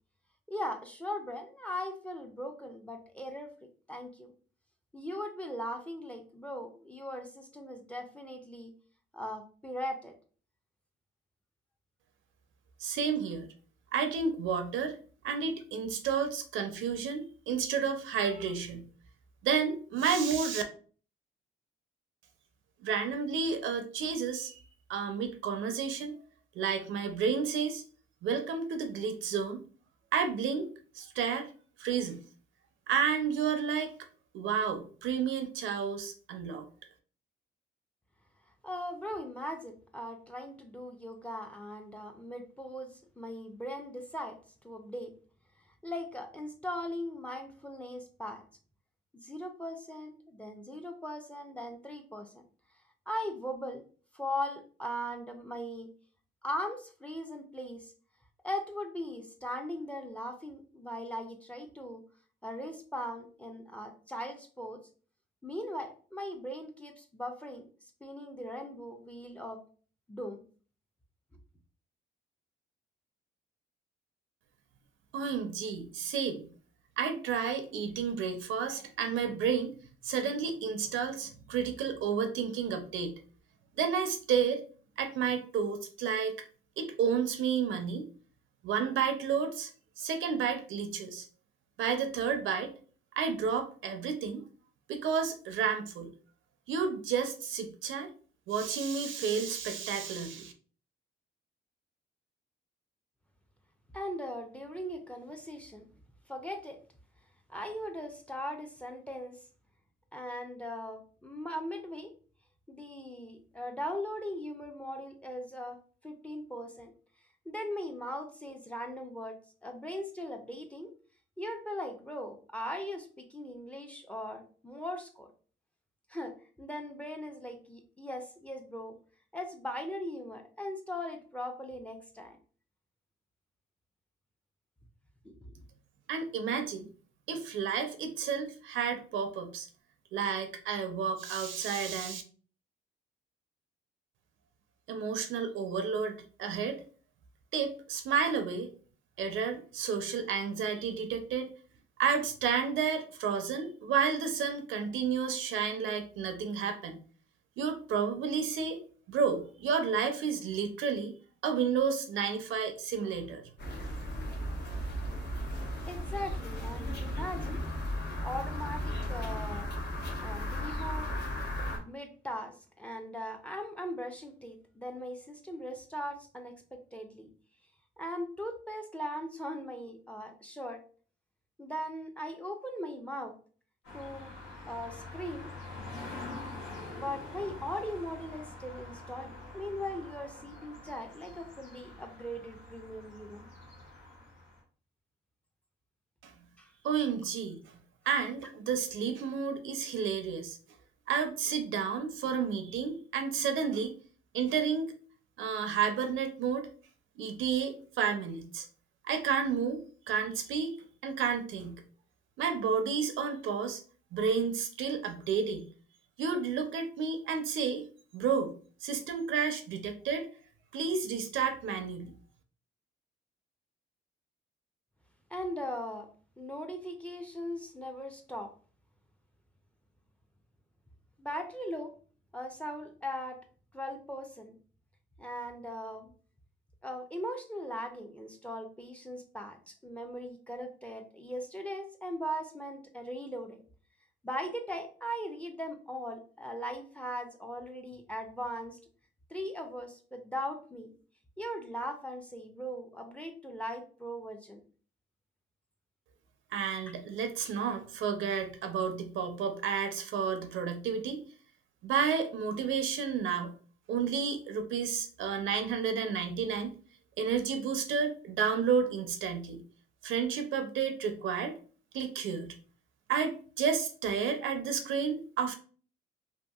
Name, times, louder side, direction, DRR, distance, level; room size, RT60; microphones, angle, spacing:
voice 1, 0.5-3.5 3.9-4.3 4.9-8.7 9.1-10.2 38.6-44.4 44.6-45.1 45.8-48.4 49.1-52.3 53.1-53.8 54.1-55.9 56.4-57.9 58.4-62.0 62.4-64.8 65.4-69.6 70.1-70.4 103.9-105.9 106.3-106.8 107.5-109.4 110.1-112.1 112.7-116.9 117.5-120.9 121.4-125.3 126.1-129.0 129.3-132.4 135.2-135.4 165.9-167.6 168.2-169.7 170.2-171.1 171.8-177.3 178.0-180.8 181.6-183.4 183.9-184.3 184.7-185.5 186.9-193.5 196.6-196.7 225.3-226.1 226.4-228.5 231.2-232.0 232.3-233.4 233.7-234.6 235.2-236.1 236.8-243.6 244.2-248.8 249.3-250.9 251.4-254.6, equal, 5° left, 5 dB, 0.5 m, -39 dB
voice 2, 12.8-13.5 13.9-15.0 15.2-18.9 19.4-20.6 22.8-24.5 24.9-26.2 26.6-27.8 28.2-29.6 30.1-30.7 30.9-31.5 31.8-32.2 32.9-33.9 34.3-36.7 75.1-76.5 77.0-79.7 80.0-83.2 83.8-84.6 85.0-86.3 86.8-88.1 88.6-89.7 90.0-91.3 91.8-92.7 93.2-94.4 94.9-96.1 96.7-98.1 98.5-100.5 136.1-136.9 137.3-139.7 140.1-142.2 144.9-146.8 147.5-148.7 149.2-151.5 152.0-157.0 157.6-158.8 159.1-161.1 161.4-163.4 196.2-196.3 196.8-197.7 198.1-200.6 201.1-203.9 204.3-204.9 205.4-206.7 207.2-208.7 209.0-210.8 211.0-211.8 212.4-213.8 214.1-215.7 216.2-217.9 218.1-218.6 218.8-220.3 220.7-222.1 256.5-261.2 261.8-263.5 263.9-266.7 267.2-269.6 270.0-271.6 271.9-272.6 273.1-275.6, right 6 dB, 80° right, 7 dB, 0.5 m, -31 dB
sound 1, 163.6-171.8, equal, 60° left, 0.9 m, -35 dB
sound 2, 183.8-194.6, left 2 dB, 85° left, 1.2 m, -46 dB
2.7 x 2.5 x 2.3 m, 0.41 s
cardioid pair, 90°, 20 cm